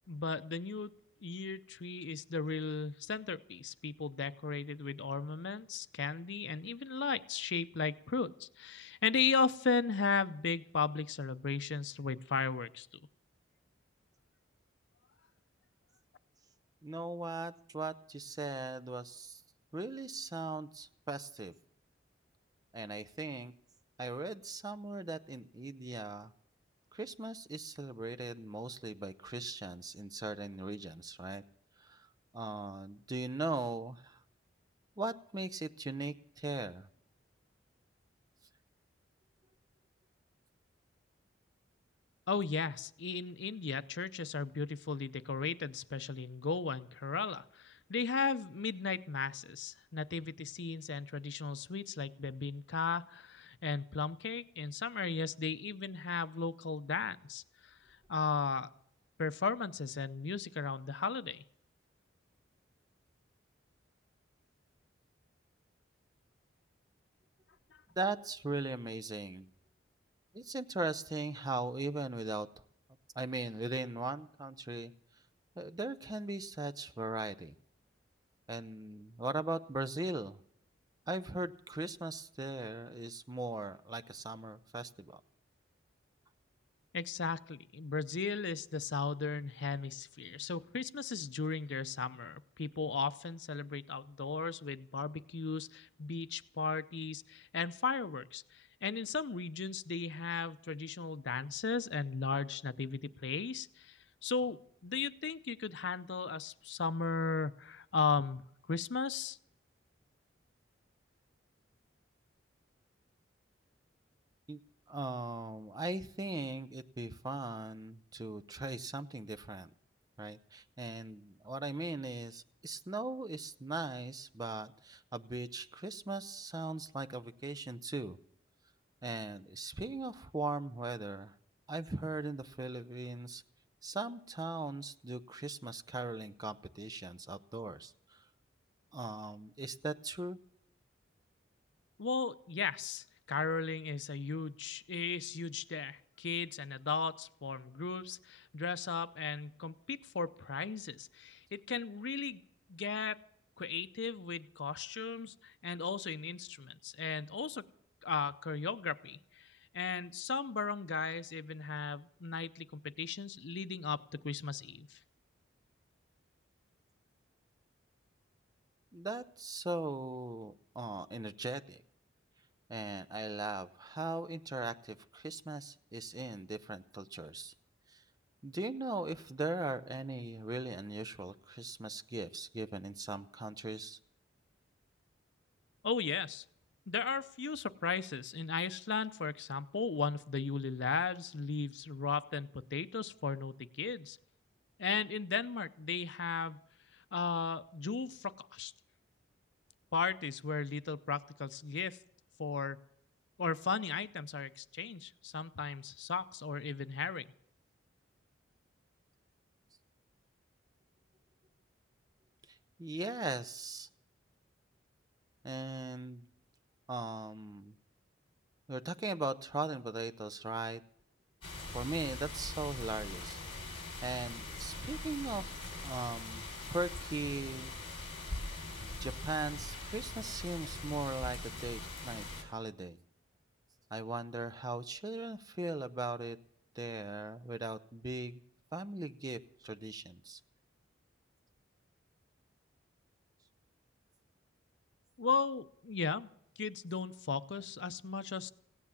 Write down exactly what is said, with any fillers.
But the New Year tree is the real centerpiece. People decorate it with ornaments, candy, and even lights shaped like fruits. And they often have big public celebrations with fireworks too. Know what? What you said was really sounds festive. And I think I read somewhere that in India, Christmas is celebrated mostly by Christians in certain regions, right? Uh, do you know what makes it unique there? Oh, yes. In India, churches are beautifully decorated, especially in Goa and Kerala. They have midnight masses, nativity scenes, and traditional sweets like bebinka and plum cake. In some areas, they even have local dance, uh, performances, and music around the holiday. That's really amazing. It's interesting how even without, I mean, within one country, uh, there can be such variety. And what about Brazil? I've heard Christmas there is more like a summer festival. Exactly. Brazil is the southern hemisphere. So Christmas is during their summer. People often celebrate outdoors with barbecues, beach parties, and fireworks. And in some regions, they have traditional dances and large nativity plays. So, do you think you could handle a s- summer um, Christmas? It- Um, I think it'd be fun to try something different, right? And what I mean is, snow is nice, but a beach Christmas sounds like a vacation too. And speaking of warm weather, I've heard in the Philippines some towns do Christmas caroling competitions outdoors. Um, is that true? Well, yes, caroling is a huge is huge there. Kids and adults form groups, dress up, and compete for prizes. It can really get creative with costumes and also in instruments and also uh, choreography. And some barangays even have nightly competitions leading up to Christmas Eve. That's so uh, energetic. And I love how interactive Christmas is in different cultures. Do you know if there are any really unusual Christmas gifts given in some countries? Oh, yes. There are few surprises. In Iceland, for example, one of the Yule lads leaves rotten potatoes for naughty kids. And in Denmark, they have uh, julefrokost parties where little practical gifts for or funny items are exchanged, sometimes socks or even herring. Yes. And um we're talking about rotten potatoes, right? For me, that's so hilarious. And speaking of um quirky, Japan's Christmas seems more like a date night holiday. I wonder how children feel about it there without big family gift traditions. Well, yeah, kids don't focus as much as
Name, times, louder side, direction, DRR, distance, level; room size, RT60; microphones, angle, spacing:
voice 1, 0.1-0.9 1.2-12.9 42.3-57.7 58.1-58.7 59.2-61.4 86.9-108.4 108.7-109.4 142.0-152.4 152.7-153.2 153.6-157.6 158.0-159.5 159.7-165.0 185.8-186.4 186.9-194.2 194.8-196.6 197.1-198.7 199.9-202.0 202.4-202.8 203.4-207.3 245.2-246.3 246.6-248.5, left 5 dB, 70° left, 15 dB, 0.6 m, -36 dB
voice 2, 16.8-19.4 19.7-21.5 22.7-23.5 24.0-26.3 26.9-31.4 31.8-32.1 32.3-34.2 35.0-36.9 68.0-69.5 70.3-72.5 73.2-74.9 75.6-77.5 78.5-80.4 81.1-85.2 114.5-114.6 114.9-119.7 120.2-128.2 129.0-131.3 131.7-133.4 133.8-138.2 138.9-140.4 168.9-171.8 172.7-177.5 177.9-178.0 178.4-184.0 212.5-213.9 215.4-216.2 216.9-217.7 218.7-220.8 221.7-223.4 224.0-225.6 225.8-226.4 226.7-227.7 229.0-233.0 233.9-236.4 236.7-238.4 238.7-240.4, right 2 dB, 20° right, 13 dB, 0.5 m, -39 dB
sound 1, 221.4-232.4, left 2 dB, 30° left, 4.6 m, -42 dB
16.5 x 9.7 x 7.0 m, 0.71 s
head